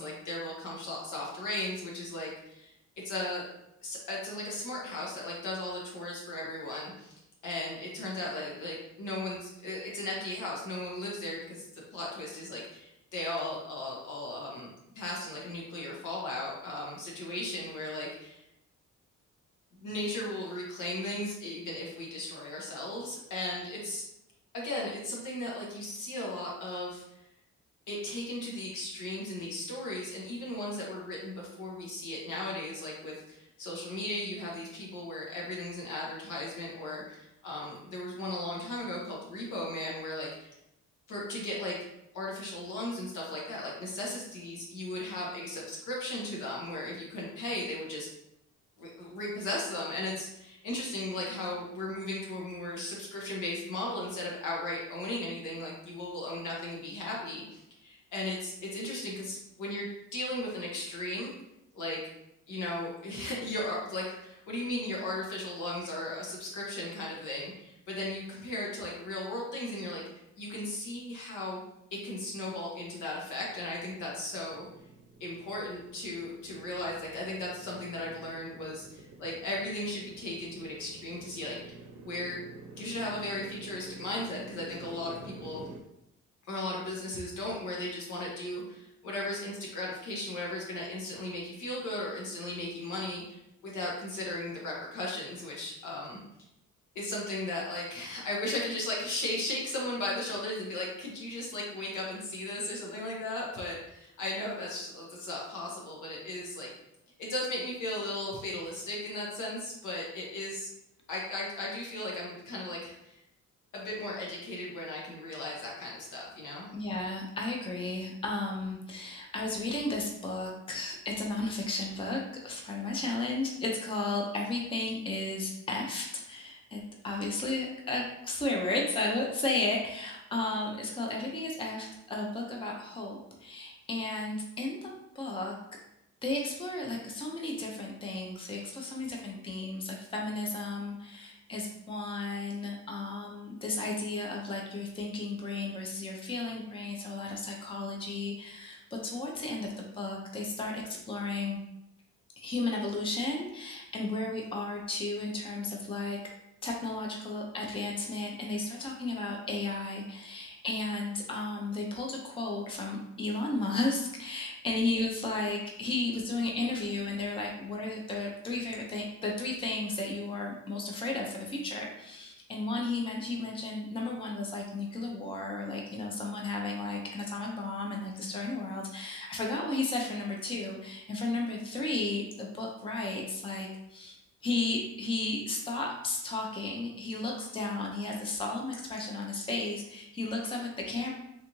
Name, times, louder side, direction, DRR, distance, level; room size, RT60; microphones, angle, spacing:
voice 1, 0.0-2.7 3.0-3.4 3.8-7.1 7.4-14.7 14.9-18.4 19.7-24.0 24.5-27.0 27.9-40.5 41.1-41.8 42.1-48.1 48.8-61.3 61.7-62.0 62.5-70.0 70.4-71.6 71.9-74.6 75.2-82.4 82.7-85.6 86.5-96.2 96.9-106.7 107.2-110.7 111.1-113.2 113.7-116.7, left 1 dB, 80° left, -3 dB, 1.2 m, -36 dB
Motorcycle, 73.2-85.8, right 2 dB, 70° right, 0.6 m, -49 dB
voice 2, 116.7-135.6 136.2-151.6 152.4-156.2 156.6-191.1, left 2 dB, 15° left, 0 dB, 0.6 m, -34 dB
3.4 x 2.5 x 3.0 m, 0.83 s
cardioid pair, 90°, 30 cm